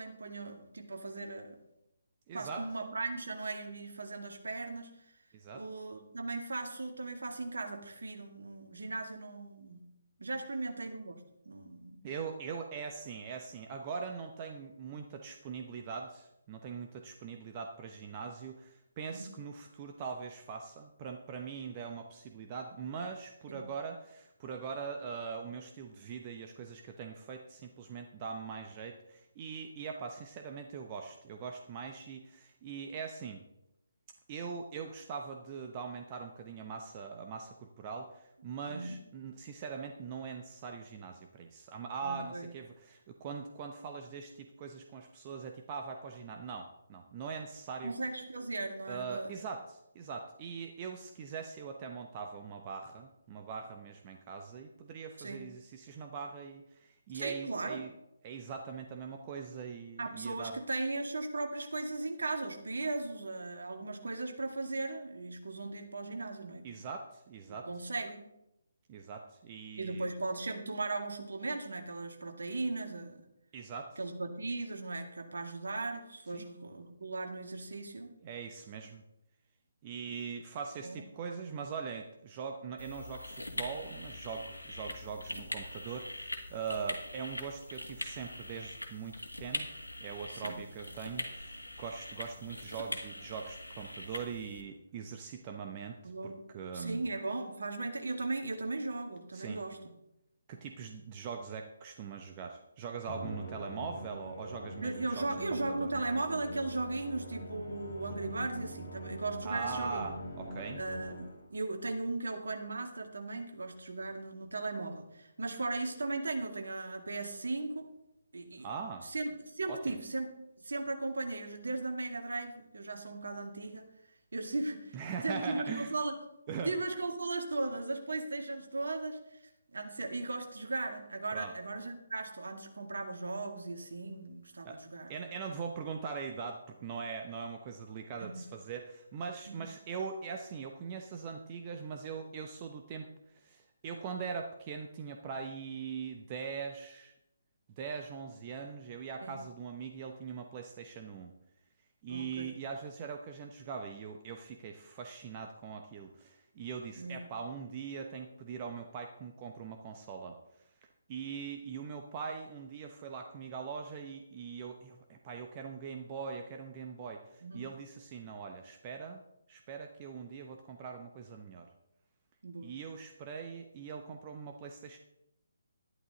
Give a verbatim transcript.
ponho tipo a fazer, faço Exato. uma prancha, não é? E ir fazendo as pernas. Exato. O- também faço, também faço em casa, prefiro. No ginásio não. Já experimentei, não gosto. Não. Eu, eu é assim, é assim. Agora não tenho muita disponibilidade, não tenho muita disponibilidade para ginásio. Penso que no futuro talvez faça. Para, para mim ainda é uma possibilidade, mas por agora, por agora, ah, o meu estilo de vida e as coisas que eu tenho feito simplesmente dá-me mais jeito. E, e epá, sinceramente eu gosto, eu gosto mais e, e é assim. Eu, eu gostava de, de aumentar um bocadinho a massa, a massa corporal, mas n- sinceramente não é necessário ginásio para isso. Ah, não sei o quê. Quando, quando falas deste tipo de coisas com as pessoas, é tipo, ah, vai para o ginásio. Não, não, não é necessário. Consegues fazer, não Ah, é? exato, exato. E eu, se quisesse, eu até montava uma barra, uma barra mesmo em casa e poderia fazer Sim. exercícios na barra e, e é, Sim, claro. é, é exatamente a mesma coisa e Há ia pessoas que dar. têm as suas próprias coisas em casa, os pesos, eh, algumas coisas para fazer e escusam de ir para o ginásio, não é? Exato, exato, Consegue. exato. E depois E podes sempre tomar alguns suplementos, não é? Aquelas proteínas, eh, exato, aqueles batidos, não é? Para para ajudar, se fores sim, regular no exercício. é isso mesmo. E faço esse tipo de coisas, mas olha, jogo, eu não jogo futebol, mas jogo, jogo jogos no computador. Ah, é um gosto que eu tive sempre desde muito pequeno, é outro hobby que eu tenho. Gosto, gosto muito de jogos e de jogos de computador e exercita-me a mente, Bom. porque hum, Sim, é bom, faz bem. Eu também, eu também jogo, também sim. gosto. Que tipos de jogos é que costumas jogar? Jogas algum no telemóvel ou, ou jogas Eu, mesmo eu jogos jogo, no eu jogo no computador? telemóvel aqueles joguinhos tipo o Angry Birds e assim, também gosto de jogar esse joguinho. Ah, ok. Ah, eu tenho um que é o Coin Master também, que gosto de jogar no, no telemóvel. Mas fora isso também tenho, eu tenho a P S cinco e, e Ah, sempre, sempre tive, ótimo. sempre, sempre acompanhei, eu- desde a Mega Drive, eu já sou um bocado antiga, eu sempre, sempre tive, consola, tive as consolas todas, as Playstations todas, antes, e gosto de jogar. Agora, Pronto. agora já não gasto, antes comprava jogos e assim, gostava de jogar. Eu, eu não te vou perguntar a idade porque não é, não é uma coisa delicada de se fazer, mas, mas eu, é assim, eu conheço as antigas, mas eu, eu sou do tempo. Eu, quando era pequeno, tinha para aí dez dez onze anos. Eu ia à casa de um amigo e ele tinha uma PlayStation um. Ok. E, e às vezes era o que a gente jogava e eu, eu fiquei fascinado com aquilo. E eu disse: epá, um dia tenho que pedir ao meu pai que me compre uma consola. E, e o meu pai um dia foi lá comigo à loja e, e eu, eu, epá, eu quero um Game Boy, eu quero um Game Boy. E ele disse assim: não, olha, espera, espera que eu um dia vou-te comprar uma coisa melhor. E Boa. eu esperei e ele comprou-me uma PlayStation.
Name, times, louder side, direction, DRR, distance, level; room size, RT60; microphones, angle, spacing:
voice 1, 0.0-1.6 2.3-4.9 5.5-9.9 10.2-11.2 11.5-12.0 19.1-19.3 23.5-23.6 38.7-38.9 42.0-42.5 47.8-49.4 55.2-55.5 57.1-57.9 60.0-66.8 67.5-68.3 69.8-73.2 74.0-78.1 80.8-81.0 90.3-90.5 96.0-96.4 96.7-99.8 104.8-110.1 110.8-117.9 118.3-118.7 119.0-120.3 120.6-123.8 124.3-125.0 125.2-126.1 126.7-129.2 129.7-135.1 138.2-138.4 139.5-139.7 149.2-149.4 152.1-152.5 157.0-157.2 167.4-167.7 172.4-172.7, right 3 dB, 60° right, 4 dB, 2.0 m, -37 dB
voice 2, 2.3-2.7 5.3-5.6 12.0-33.4 34.3-47.9 48.9-57.9 58.2-60.6 66.6-67.7 68.9-70.1 73.5-74.0 76.3-76.5 78.2-79.0 79.8-89.7 90.0-97.0 99.3-99.6 100.5-105.9 109.4-110.8 118.6-119.1 119.7-120.0 124.9-125.9 126.5-126.7 131.3-131.5 134.6-134.8 135.1-143.1 143.3-147.1 147.8-151.3 152.0-160.7 161.1-169.2 169.5-171.7 172.6-175.0, right 6 dB, 25° right, 4 dB, 0.9 m, -42 dB
sound 1, 82.8-94.6, left 1 dB, 80° left, 2.2 m, -42 dB
Musical instrument, 103.1-111.6, equal, 45° left, 4.5 m, -44 dB
12.0 x 11.0 x 4.0 m, 0.83 s
figure-of-eight pair, 140°, 0 cm